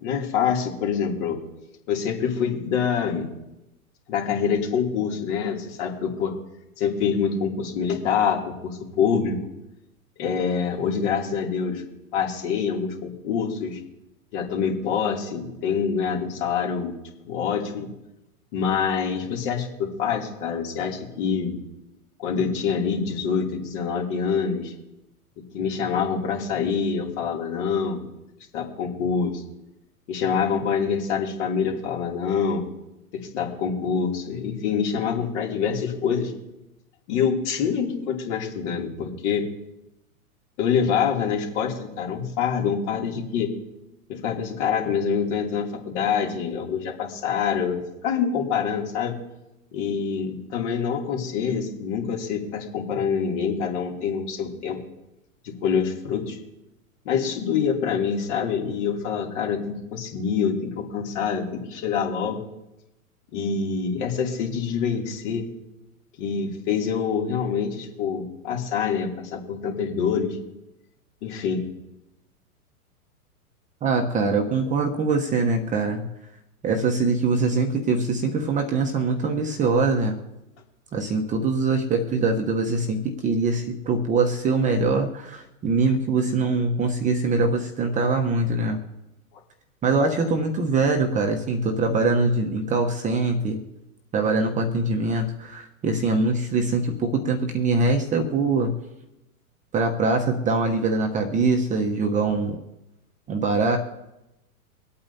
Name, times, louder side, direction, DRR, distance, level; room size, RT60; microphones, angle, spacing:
voice 1, 0.0-1.4 1.9-3.3 4.1-6.3 6.8-9.4 10.2-11.8 12.1-13.8 14.3-16.9 17.2-17.9 18.5-21.5 22.2-24.7 25.5-28.0 28.5-29.4 30.1-32.6 33.1-36.3 37.1-39.5 40.6-43.5 44.1-49.2 49.7-54.8 55.4-56.4 57.0-62.4 63.3-65.5 66.2-70.4 71.2-71.6, left 6 dB, 50° left, 1 dB, 2.9 m, -26 dB
voice 2, 73.8-76.0 76.6-80.2 80.9-88.8 89.8-93.6 94.1-98.7 99.7-102.6 103.3-103.8, right 3 dB, 15° right, 3 dB, 0.9 m, -23 dB
25.0 x 8.7 x 2.8 m, 0.94 s
hypercardioid pair, 130°, 44 cm